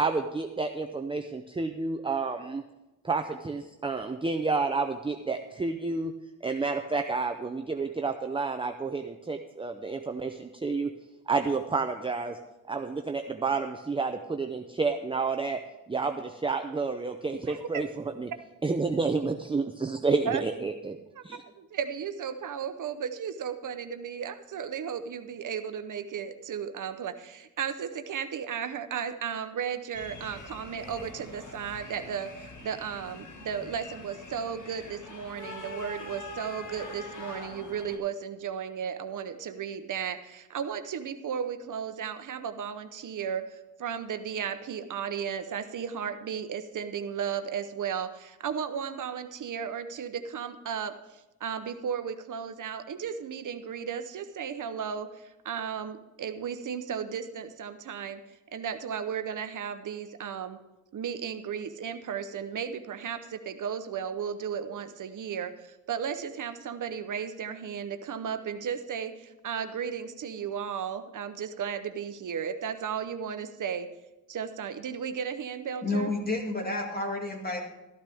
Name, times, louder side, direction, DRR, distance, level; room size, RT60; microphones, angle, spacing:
voice 1, 0.0-2.6 3.0-6.1 6.4-10.9 11.3-12.4 12.7-15.6 15.9-18.3 18.6-21.0 21.2-21.4, right 4 dB, 15° right, 6 dB, 0.5 m, -30 dB
voice 2, 17.5-17.8 20.2-20.4 21.2-60.6 60.9-73.9 74.3-76.1, right 7 dB, 65° right, 9 dB, 0.8 m, -35 dB
sound 1, 29.9-38.0, left 3 dB, 60° left, 1.6 m, -44 dB
voice 3, 75.8-77.6, left 2 dB, 30° left, 1 dB, 2.1 m, -30 dB
13.5 x 12.0 x 3.5 m, 0.99 s
wide cardioid pair, 120°, 33 cm